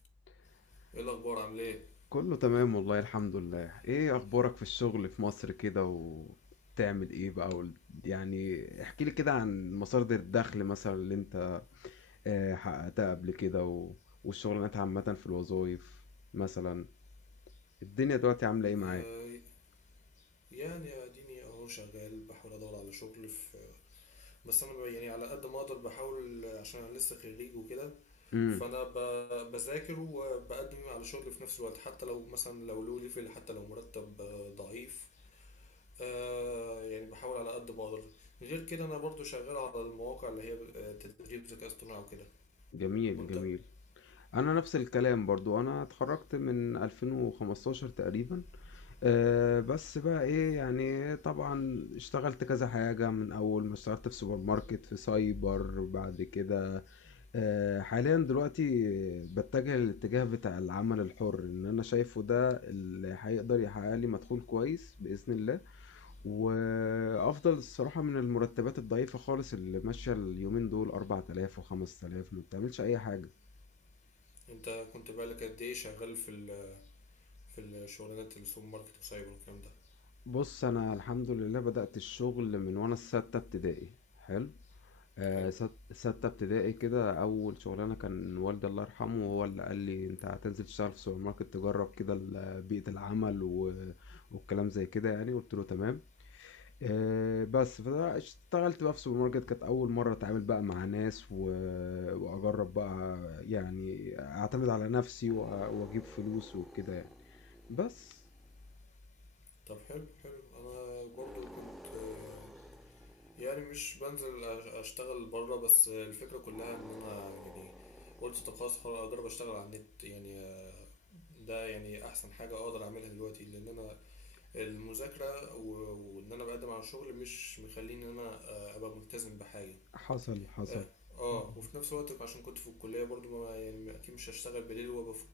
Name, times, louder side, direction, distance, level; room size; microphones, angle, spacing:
voice 1, 0.9-1.9 18.8-19.4 20.5-23.7 24.4-28.0 28.6-35.0 36.0-38.1 38.4-42.3 43.2-43.5 74.5-76.8 77.6-79.7 85.4-85.5 109.7-112.5 113.4-117.7 118.2-120.9 121.1-124.0 124.5-129.8 130.7-130.9 131.1-135.3, left 4 dB, 40° left, 1.2 m, -41 dB
voice 2, 2.1-6.3 6.8-14.0 14.2-16.0 16.3-16.9 17.8-19.1 28.3-28.7 42.7-43.6 44.0-73.3 80.3-83.9 84.2-84.5 84.9-96.0 96.3-107.1 107.7-108.2 129.9-130.9 131.3-131.4, left 6 dB, 80° left, 0.4 m, -34 dB
sound 1, 105.2-108.7 111.1-114.2 116.4-119.2, equal, ahead, 0.4 m, -54 dB
6.7 x 4.1 x 3.6 m
head